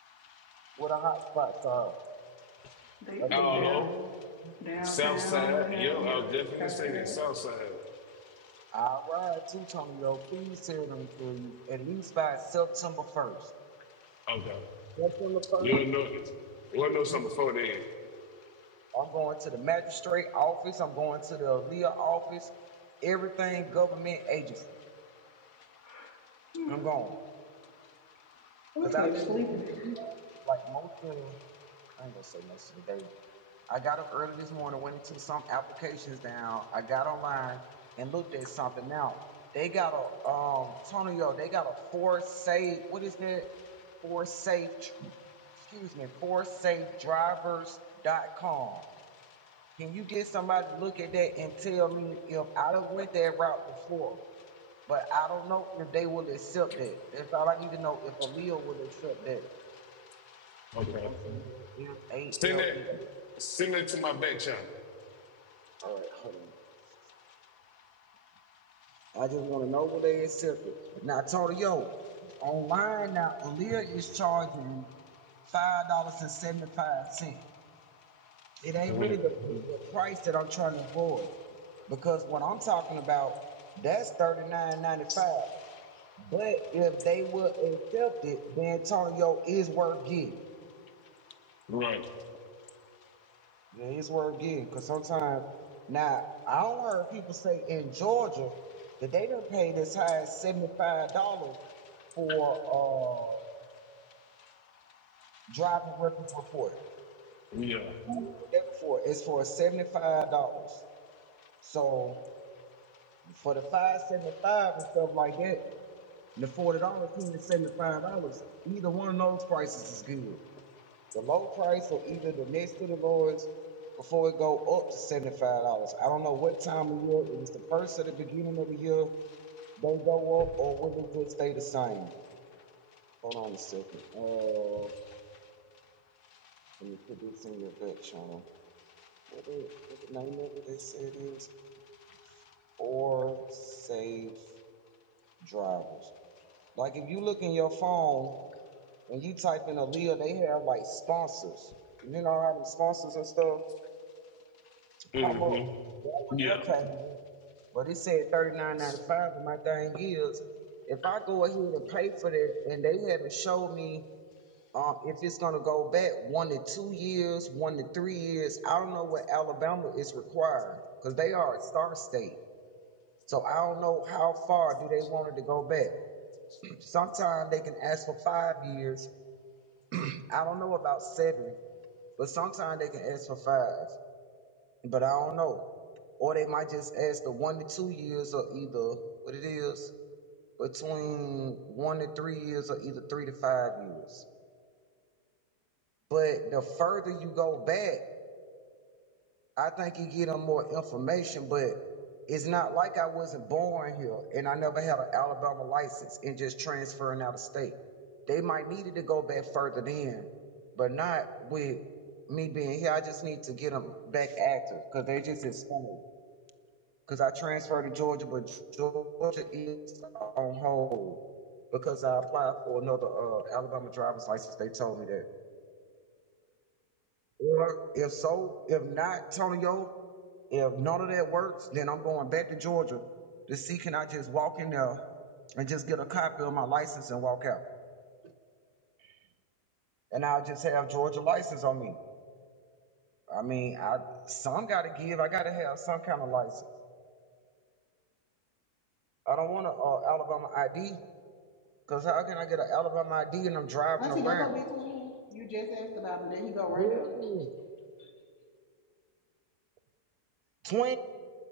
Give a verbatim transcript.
What a hot spot, uh, They that's in there. Oh, Southside. Downtown Yep, I was just gonna say that Cafeteria. Southside. all right, too, Tonyo. Please tell them to at least by September first. Okay. September You first, don't know what know something before then. I'm going to the magistrate office. I'm going to the Leah office. Everything government agency. I'm going. Because I Okay, sleeping. leave like most of, I ain't gonna say most of the day. I got up early this morning, went into some applications down. I got online and looked at something. Now, they got a, um, Tonyo, they got a for safe, what is that? For safe, excuse me, for safe drivers dot com. Can you get somebody to look at that and tell me if I done went that route before? But I don't know if they will accept that. That's all I need to know, if Aaliyah will accept that. Okay. I'm saying F A Send L E. that send that to my back channel. All right, hold on. I just want to know what they accept it. Now, Tonyo, online now, Aaliyah is charging five dollars and seventy-five cents. It ain't really the, the price that I'm trying to avoid. Because what I'm talking about, that's thirty-nine ninety-five. But if they would accept it, then Tonyo is worth getting. Right. Yeah, it's worth getting. Because sometimes, now, I don't heard people say in Georgia that they done paid as high as seventy-five dollars for uh driving records report. Yeah. Therefore, it's for seventy-five dollars. So for the five seventy-five and stuff like that, and the forty dollars and seventy-five dollars, either one of those prices is good. The low price or either the next to the lowest before it go up to seventy-five dollars. I don't know what time of year, it was the first at the beginning of the year, they go up or will it just stay the same? Hold on a second. Uh, let me put this in your back channel. What the, what the name of it they said is? Or Safe Drivers. Like if you look in your phone, when you type in Aaliyah, they have like sponsors. You know how the sponsors and stuff pop up? Mm-hmm. Yeah. Okay. But it said thirty-nine ninety-five, and my thing is, if I go ahead and pay for that and they haven't showed me um, if it's gonna go back one to two years, one to three years, I don't know what Alabama is required, because they are a star state. So I don't know how far do they want it to go back. Sometimes they can ask for five years. I don't know about seven, but sometimes they can ask for five. But I don't know. Or they might just ask the one to two years or either what it is, between one to three years or either three to five years. But the further you go back, I think you get them more information, but it's not like I wasn't born here and I never had an Alabama license and just transferring out of state. They might need it to go back further then, but not with me being here. I just need to get them back active because they just expired. Because I transferred to Georgia, but Georgia is on hold because I applied for another uh, Alabama driver's license. They told me that. Or if so, if not, Tonyo, if none of that works, then I'm going back to Georgia to see can I just walk in there and just get a copy of my license and walk out. And I'll just have Georgia license on me. I mean, I some gotta give, I gotta have some kind of license. I don't want an uh, Alabama I D, because how can I get an Alabama I D and I'm driving Auntie, go go around? get to him. You just asked about him, there he go right there. Twin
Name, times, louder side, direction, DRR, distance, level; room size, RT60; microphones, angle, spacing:
voice 1, 0.0-0.8 2.4-3.9 4.3-4.4 4.8-8.8 11.2-11.3 11.6-11.7 13.8-15.0 15.6-16.2 16.6-18.4 22.7-22.8 24.9-26.6 27.7-28.8 30.1-30.4 31.3-32.9 33.4-33.6 35.2-35.3 36.4-36.6 37.9-38.1 43.9-44.1 45.1-46.3 49.1-50.2 54.6-54.9 57.1-57.3 59.0-59.3 59.6-62.1 62.4-62.8 63.4-66.1 66.6-66.7 66.9-67.4 68.8-69.2 72.3-72.4 74.9-75.5 77.7-78.6 78.9-79.2 81.7-81.9 83.8-83.9 85.1-85.2 85.9-86.3 91.3-91.4 91.7-92.2 98.9-99.0 101.9-102.1 104.1-104.6 105.1-105.6 107.5-108.0 111.4-111.5 116.3-116.4 120.7-121.1 129.6-129.8 133.7-134.1 135.1-135.2 136.3-136.4 136.7-136.8 139.0-139.1 139.7-139.8 142.1-142.2 155.1-155.7 156.3-156.6 158.8-159.0, left 6 dB, 75° left, 9 dB, 1.7 m, -36 dB
voice 2, 0.8-1.9 3.2-3.7 4.4-4.5 8.7-13.5 15.0-15.8 16.8-17.2 18.9-22.5 23.0-24.6 26.7-27.1 28.9-30.1 30.4-31.3 32.0-33.1 33.7-37.6 38.0-39.2 39.5-43.4 44.0-45.1 45.7-47.8 48.0-48.8 49.8-54.2 54.9-59.5 61.0-63.1 65.8-66.5 69.1-71.9 72.2-74.9 75.5-77.4 78.6-81.3 81.9-83.3 83.8-85.6 86.2-90.4 93.7-95.4 95.9-98.5 99.0-101.5 102.2-103.4 105.5-106.8 108.1-110.8 111.6-112.2 113.3-115.6 116.4-120.4 121.1-123.4 124.0-129.1 129.8-132.1 133.2-134.9 136.8-138.4 139.3-139.7 140.1-141.5 142.8-144.3 145.4-146.0 146.8-148.3 149.1-151.7 152.0-153.6 155.2-155.6 156.0-157.2 157.7-160.4 160.9-164.0 164.7-172.3 173.3-175.9 176.6-179.1 179.9-181.5 182.2-183.9 184.8-185.6 186.2-189.0 189.2-189.9 190.6-194.2 196.1-198.0 199.6-201.7 202.3-207.7 208.3-210.3 210.8-211.8 212.3-216.0 217.1-221.2 221.8-225.2 227.4-229.9 230.5-233.0 233.5-235.0 235.5-237.6 240.1-242.0 243.3-246.5 249.3-251.0 251.9-254.5 256.8-257.5 260.6-261.0, right 8 dB, 70° right, 13 dB, 1.3 m, -31 dB
voice 3, 3.0-3.8 4.6-6.3 6.6-7.2 25.8-26.2 26.5-26.8 28.8-29.9 254.0-257.1 258.0-258.1, left 2 dB, 60° left, 4 dB, 2.7 m, -34 dB
27.5 x 19.5 x 5.5 m, 2.1 s
omnidirectional pair, 1.7 m